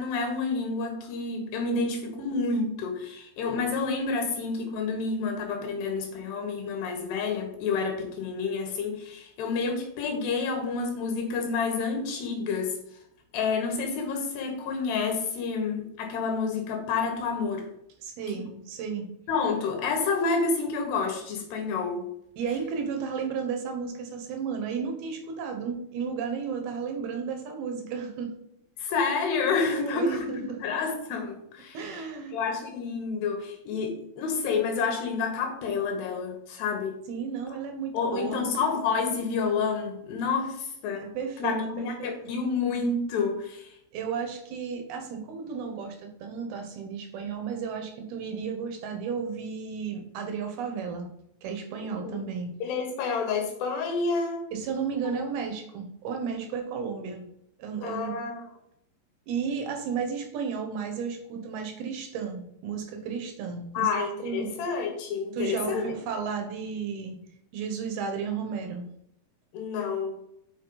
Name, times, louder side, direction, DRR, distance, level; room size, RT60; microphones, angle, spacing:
voice 1, 0.0-12.8 13.3-17.7 19.3-22.1 28.8-31.8 32.3-36.9 37.9-41.1 41.4-43.7 51.8-52.2 52.6-54.5 57.8-58.4 63.8-66.0 69.5-70.2, left 4 dB, 85° left, 3 dB, 3.6 m, -29 dB
voice 2, 18.0-19.1 22.4-28.3 29.8-30.6 31.7-32.3 37.1-38.5 41.1-41.6 42.0-42.3 43.9-51.1 51.4-52.5 54.5-57.2 57.6-58.1 59.3-63.9 64.2-64.5 65.3-67.2 67.5-68.9, right 6 dB, 75° right, 4 dB, 2.9 m, -33 dB
8.1 x 5.1 x 3.9 m, 0.74 s
omnidirectional pair, 4.7 m